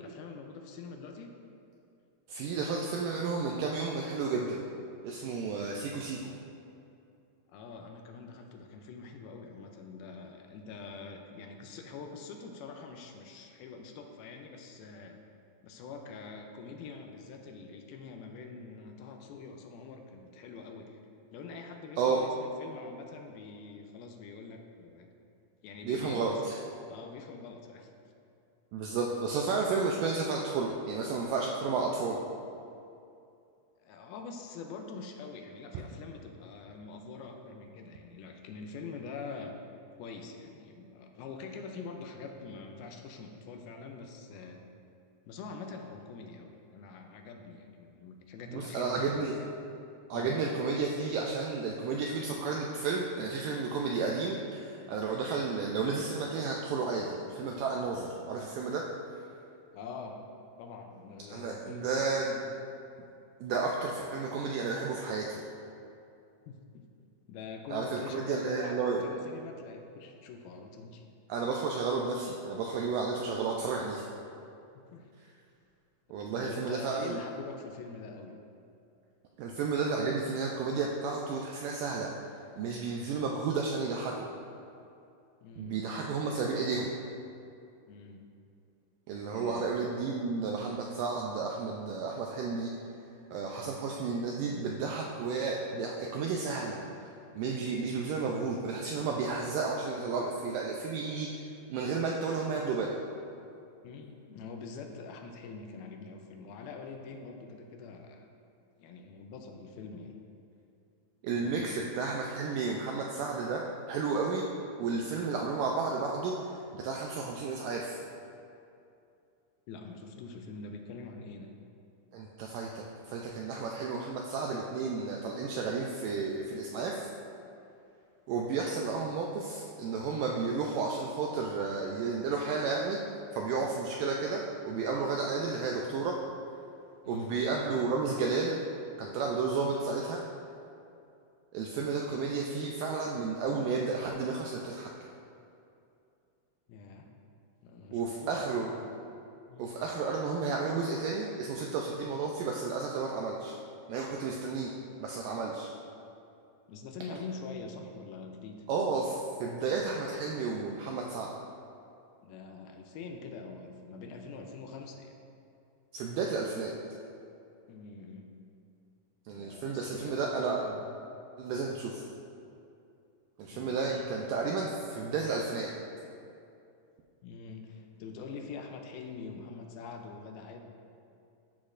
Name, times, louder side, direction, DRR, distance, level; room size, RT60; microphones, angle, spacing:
voice 1, 0.0-1.3 7.5-15.2 15.6-21.0 21.3-25.1 25.6-26.4 26.9-27.9 33.8-39.6 40.0-44.6 45.3-49.0 50.1-50.4 59.7-60.2 60.6-62.4 66.5-66.9 67.3-71.0 74.9-75.1 76.3-78.4 85.4-85.9 87.9-88.3 89.3-89.7 93.6-93.8 103.8-108.3 108.8-110.2 111.3-111.7 119.7-121.5 137.0-137.4 146.7-147.1 147.6-148.8 149.5-149.7 156.7-158.6 162.2-165.1 167.7-168.3 169.3-170.8 171.4-171.6 173.5-174.0 177.2-180.6, left 4 dB, 85° left, 4 dB, 2.4 m, -45 dB
voice 2, 2.3-4.6 5.0-6.3 22.0-22.3 25.8-26.6 28.7-32.2 48.5-49.4 50.1-58.9 61.3-62.4 63.4-65.4 67.7-69.0 71.3-74.1 76.1-77.2 79.4-82.1 82.6-84.3 85.6-86.9 89.1-92.7 93.3-96.8 97.4-101.4 101.7-103.0 111.2-114.5 114.8-118.0 122.1-127.1 128.3-133.0 133.3-136.2 137.1-138.6 139.0-140.2 141.5-144.9 147.9-148.8 149.6-153.6 153.9-154.7 155.0-155.7 158.7-161.3 165.9-166.7 169.3-170.6 171.4-172.0 173.4-175.8, right 4 dB, 85° right, 0 dB, 1.9 m, -32 dB
13.5 x 6.3 x 2.5 m, 2.6 s
omnidirectional pair, 4.4 m